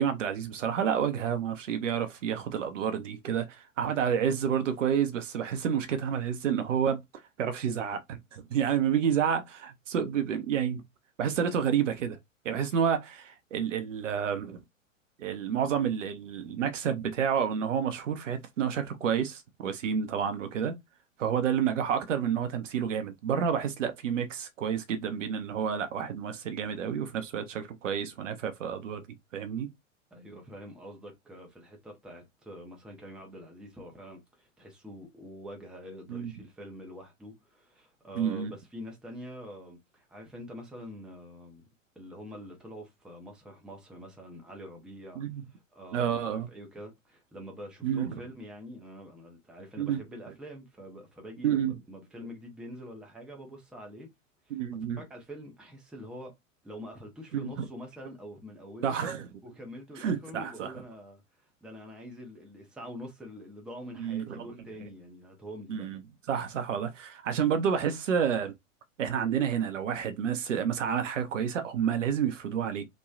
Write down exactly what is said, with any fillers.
كريم عبد العزيز بصراحة لا واجهة، ما اعرفش ايه، بيعرف ياخد الادوار دي كده. احمد عبد العز برضو كويس، بس بحس ان مشكلة احمد عز ان هو ما بيعرفش يزعق. يعني لما بيجي يزعق سو- ب- ب- يعني بحس طريقته غريبة كده، يعني بحس ان هو ال ال المعظم ال- المكسب بتاعه، او ان هو مشهور في حته ان هو شكله كويس وسيم طبعا وكده. فهو ده اللي منجحه اكتر من ان هو تمثيله جامد. بره بحس لا، في ميكس كويس جدا بين ان هو لا واحد ممثل جامد قوي، وفي نفس الوقت شكله كويس ونافع في الادوار دي، فاهمني؟ ايوه فاهم قصدك. في الحته بتاعت مثلا كريم عبد العزيز، هو فعلا تحسه واجهه يقدر مم. يشيل فيلم لوحده. آه مم. بس في ناس تانية، آه عارف انت مثلا، آه اللي هم اللي طلعوا في مسرح مصر، مثلا علي ربيع، مم. آه مش عارف اه. ايه وكده. لما بشوف لهم مم. فيلم، يعني انا انا انت عارف انا مم. بحب الافلام، فب- فباجي ب- مم. ما فيلم جديد بينزل ولا حاجه ببص عليه، اتفرج مم. على الفيلم، احس اللي هو لو ما قفلتوش في نصه مثلا او من اوله صح. وكملته لاخره، صح بقول صح. انا ده انا انا عايز ال- ال- الساعه ونص اللي اللي ضاعوا من حياتي دول تاني، يعني هاتهم لي بقى. مم. صح صح والله. عشان برضو بحس آه، احنا عندنا هنا لو واحد مثل مثلا عمل حاجه كويسه، هم لازم يفرضوها عليه.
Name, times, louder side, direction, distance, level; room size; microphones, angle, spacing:
voice 1, 0.0-7.0 7.4-10.8 11.2-12.2 12.4-14.6 15.2-20.8 21.2-29.0 29.3-29.7 36.1-36.3 38.2-38.5 45.2-45.4 45.9-46.5 47.8-48.1 49.8-50.0 51.4-51.8 52.2-52.3 54.5-55.0 57.3-57.7 58.8-59.3 60.0-60.7 64.0-64.5 65.7-66.0 66.3-68.5 69.0-72.9, right 8 dB, 65° right, 0.7 m, -29 dB
voice 2, 30.1-41.7 42.0-45.2 45.5-54.1 54.4-54.7 55.0-56.3 56.6-58.9 59.4-65.9, equal, ahead, 0.6 m, -45 dB
3.0 x 2.2 x 2.3 m
figure-of-eight pair, 100°, 40 cm